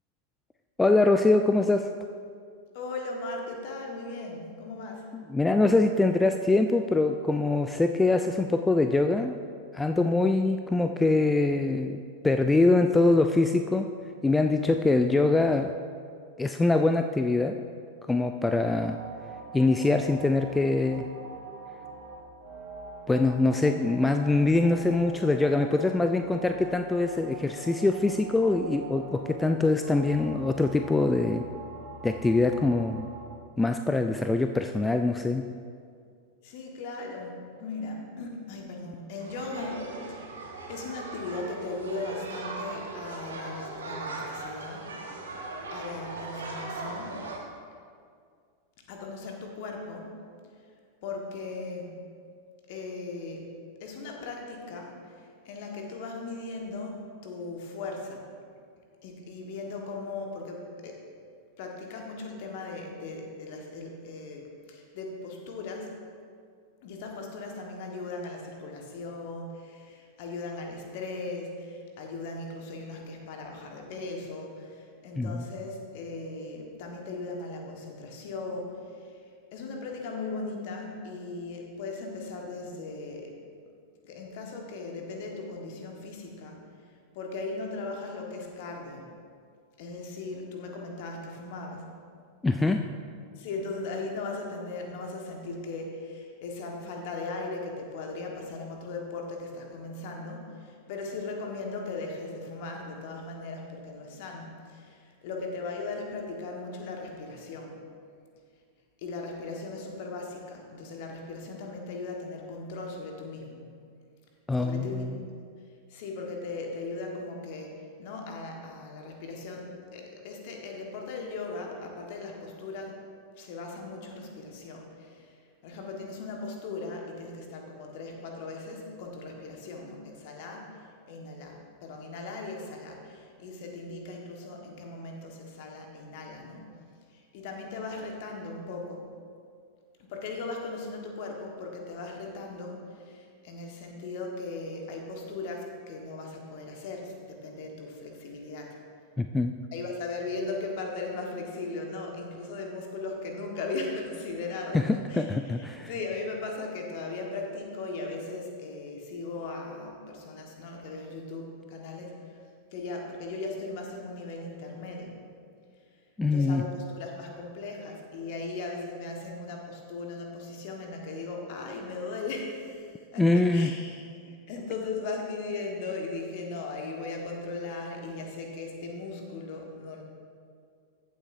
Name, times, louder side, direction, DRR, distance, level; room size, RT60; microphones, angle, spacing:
voice 1, 0.8-1.9 5.1-9.4 9.7-13.9 14.2-15.7 16.4-17.6 18.1-19.0 19.5-21.1 23.1-31.4 32.0-33.1 33.6-35.4 75.2-75.4 92.4-92.9 114.5-115.1 149.2-149.5 154.7-155.9 166.2-166.6 173.2-173.7, left 2 dB, 10° left, 6 dB, 0.3 m, -24 dB
voice 2, 2.7-5.1 36.4-44.9 45.7-47.2 48.9-50.2 51.0-51.9 52.7-53.5 53.8-58.3 59.0-61.0 61.6-66.0 66.8-83.4 84.0-86.6 87.1-89.1 89.8-91.8 93.3-107.8 109.0-113.6 114.6-115.2 115.9-117.7 118.0-123.0 123.4-125.3 125.6-136.7 137.1-139.1 140.1-148.8 149.7-162.4 162.7-165.1 166.3-180.0, left 3 dB, 50° left, 1 dB, 1.5 m, -38 dB
sound 1, 18.7-33.2, right 3 dB, 50° right, 2.3 m, -43 dB
sound 2, 39.2-47.4, right 3 dB, 70° right, 1.4 m, -39 dB
15.0 x 7.7 x 2.7 m, 2.2 s
figure-of-eight pair, 90°, 0 cm